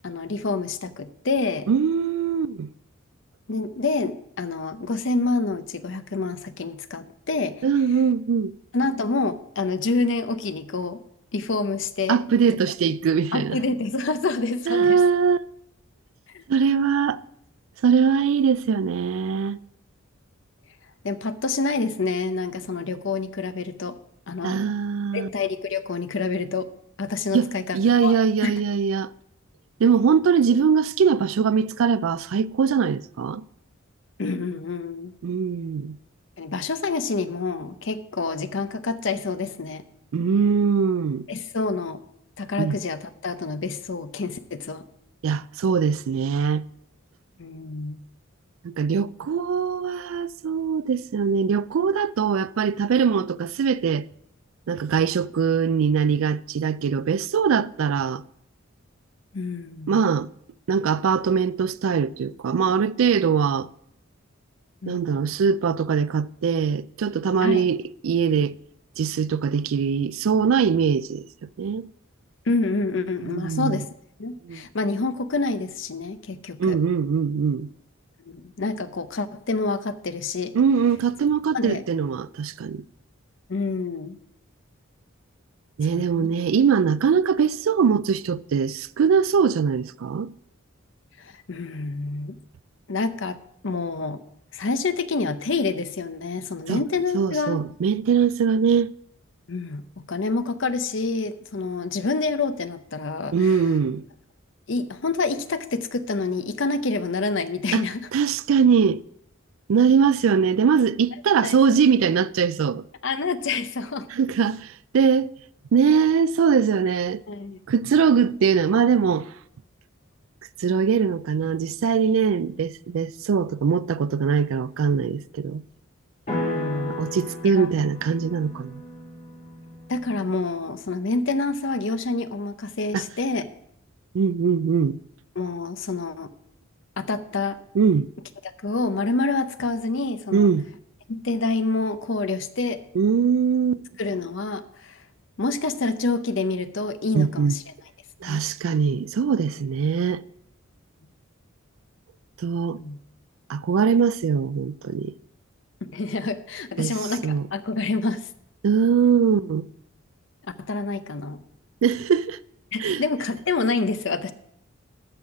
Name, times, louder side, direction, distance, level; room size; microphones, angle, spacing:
voice 1, 0.0-1.7 3.5-7.6 8.7-11.0 11.3-12.2 13.3-15.0 16.3-16.4 21.0-24.0 24.3-24.6 25.1-26.7 27.0-28.1 28.4-28.5 34.2-35.1 36.4-39.8 41.3-42.0 42.4-44.8 47.4-48.0 59.3-60.0 64.8-65.2 67.4-67.7 72.5-73.8 74.2-76.8 78.2-80.5 81.5-81.8 83.5-84.2 85.9-86.3 86.6-86.7 91.2-92.4 92.9-93.4 93.6-94.2 94.5-97.6 99.5-103.6 104.7-108.1 111.4-111.6 113.0-114.1 117.3-117.6 126.3-127.0 127.4-127.9 129.9-133.5 135.4-136.3 137.0-137.6 138.6-140.5 141.1-142.8 144.0-145.0 145.4-147.6 148.2-148.4 152.8-153.0 155.8-158.3 160.7-161.4 162.7-164.3, left 3 dB, 60° left, 0.7 m, -27 dB
voice 2, 1.7-2.7 7.6-8.5 12.1-13.6 14.7-15.5 16.5-17.2 17.8-19.6 24.4-25.3 27.3-29.1 29.8-33.4 35.2-36.0 40.1-41.3 42.6-42.8 45.2-46.7 48.6-54.1 54.7-58.2 59.9-60.3 60.7-63.7 64.9-67.8 68.0-68.5 69.0-71.9 73.2-73.8 74.4-74.6 76.6-77.7 80.5-82.8 85.8-90.3 96.7-96.8 97.1-98.9 103.3-104.0 107.7-109.0 109.7-112.8 114.1-115.3 115.7-117.2 117.7-119.3 120.6-125.6 127.0-128.8 132.9-133.1 134.1-135.0 137.7-138.1 140.3-140.7 142.9-143.8 147.1-147.6 148.2-150.2 152.4-152.8 153.5-155.1 156.8-157.0 157.2-157.5 158.6-159.7 161.8-162.4 162.8-163.0, right 6 dB, 70° right, 0.3 m, -22 dB
sound 1, 126.3-130.4, left 1 dB, 35° left, 2.9 m, -34 dB
14.0 x 5.6 x 4.7 m
head